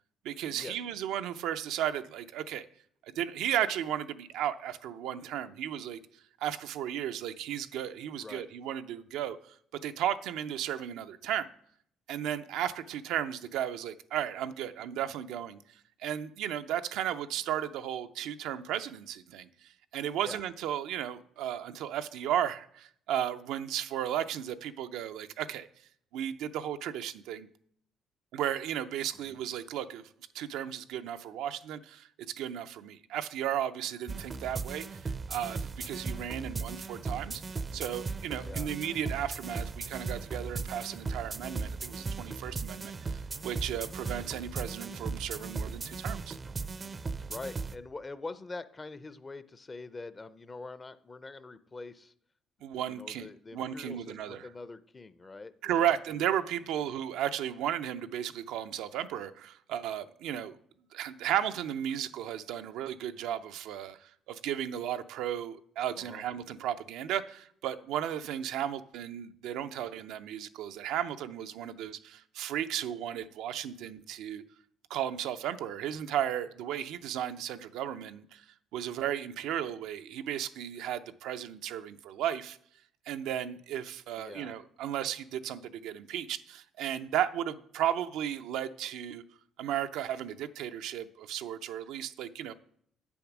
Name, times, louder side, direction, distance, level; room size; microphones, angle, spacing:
voice 1, 0.2-2.7 3.2-6.0 6.4-11.5 12.1-15.6 16.0-19.5 19.9-25.7 26.1-27.5 28.3-30.1 30.3-35.0 35.3-37.4 37.7-46.4 52.6-54.5 55.6-60.6 60.9-74.4 74.9-78.4 78.7-82.6 83.1-89.2 89.6-92.5, right 10 dB, 85° right, 0.5 m, -34 dB
sound 1, 34.1-47.8, right 4 dB, 30° right, 0.5 m, -37 dB
voice 2, 47.3-52.1 52.9-55.9 65.9-66.2 84.2-84.6, left 3 dB, 25° left, 0.6 m, -44 dB
7.8 x 7.1 x 6.0 m
cardioid pair, 100°, 0 cm